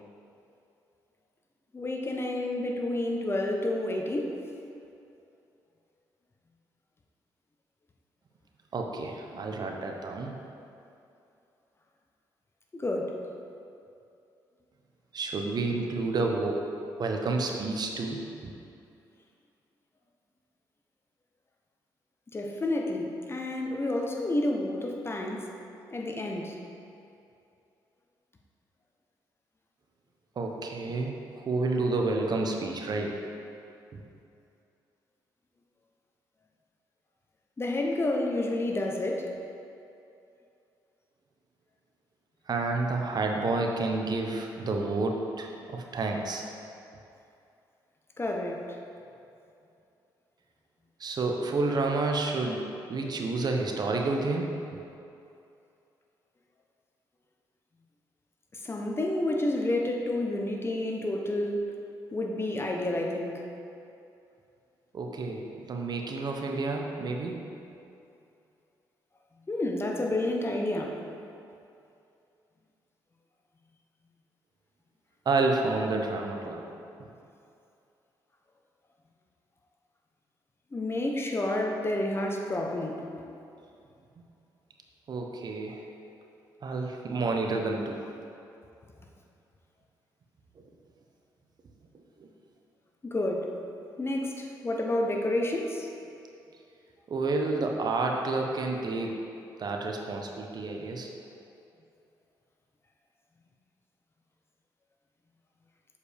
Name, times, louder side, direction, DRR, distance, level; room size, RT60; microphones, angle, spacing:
voice 1, 1.7-4.4 12.7-13.2 22.3-25.5 25.9-26.6 37.6-39.3 48.2-48.8 58.5-61.7 62.1-63.4 69.5-71.0 80.7-83.1 93.0-93.6 94.0-95.9, left 1 dB, 30° left, 1 dB, 0.7 m, -30 dB
voice 2, 8.7-10.4 15.1-18.5 30.4-33.2 33.9-34.0 42.5-46.4 51.0-54.6 64.9-67.4 75.3-76.6 85.1-85.8 86.6-88.0 92.2-92.3 97.1-99.2 99.6-101.1, right 3 dB, 50° right, 2 dB, 0.7 m, -30 dB
6.6 x 4.8 x 3.4 m, 2.7 s
supercardioid pair, 65°, 9 cm